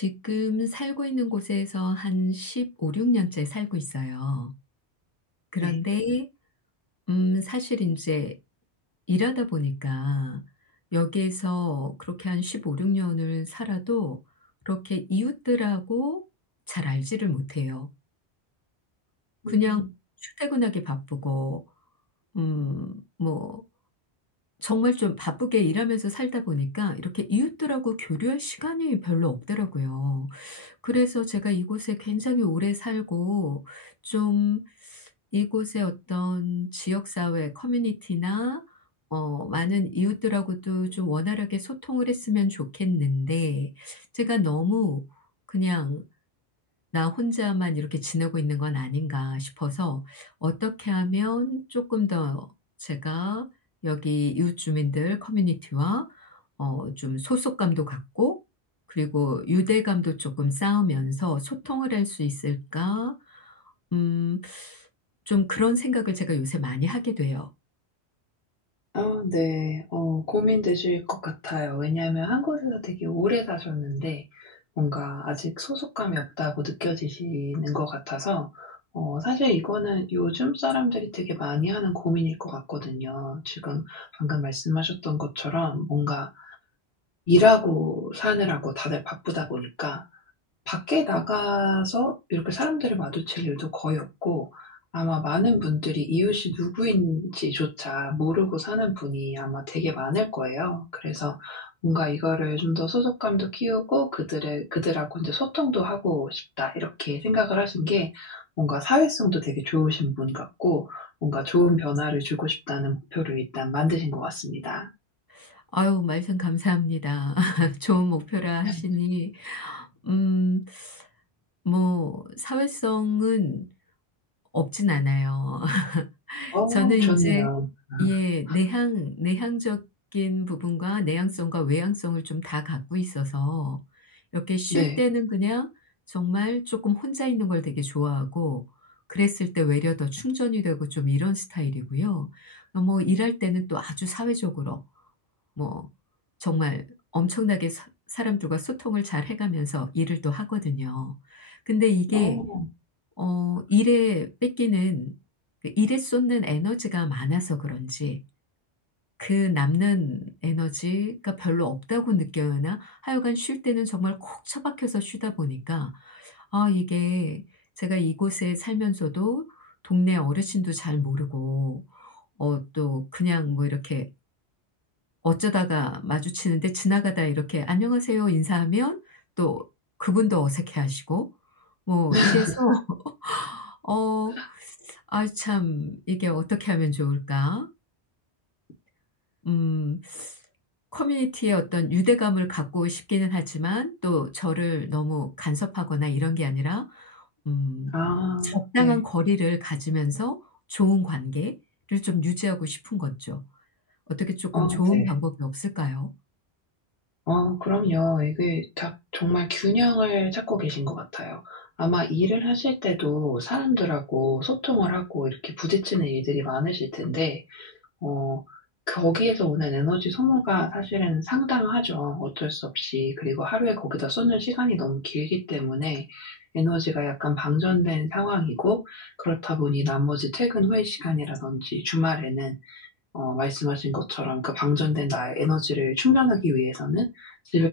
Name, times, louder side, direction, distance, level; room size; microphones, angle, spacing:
voice 1, 0.0-4.5 5.5-6.3 7.1-8.3 9.1-10.4 10.9-14.2 14.7-16.2 16.7-17.9 19.5-19.8 20.2-21.6 22.3-22.9 23.2-23.6 24.6-34.6 34.9-35.0 35.3-38.6 39.1-45.0 45.5-46.0 46.9-52.4 52.8-53.5 53.8-56.3 56.6-58.4 59.0-63.5 63.9-64.8 65.3-67.5 115.3-121.1 121.6-123.7 124.5-127.5 128.0-129.8 130.1-133.8 134.3-135.7 136.1-138.6 139.1-144.8 145.6-145.8 146.4-146.8 147.1-147.9 148.1-152.4 153.2-155.1 155.6-158.2 159.2-167.4 167.8-172.1 172.4-174.0 175.2-179.0 179.4-179.6 180.0-181.3 181.9-182.8 183.2-187.7 189.4-190.3 190.9-197.9 198.4-200.4 200.7-201.5 201.9-203.4 204.2-206.1, left 3 dB, 25° left, 0.5 m, -26 dB
voice 2, 19.4-19.9 68.9-86.5 87.3-90.0 90.7-114.9 118.6-118.8 126.5-127.7 127.9-128.0 134.7-135.0 152.1-152.6 182.1-182.5 183.3-183.4 184.4-184.5 197.9-199.0 204.5-205.1 207.3-217.7 218.0-218.6 218.9-232.9 233.1-237.7, left 2 dB, 65° left, 1.2 m, -26 dB
4.2 x 2.4 x 4.4 m
omnidirectional pair, 1.1 m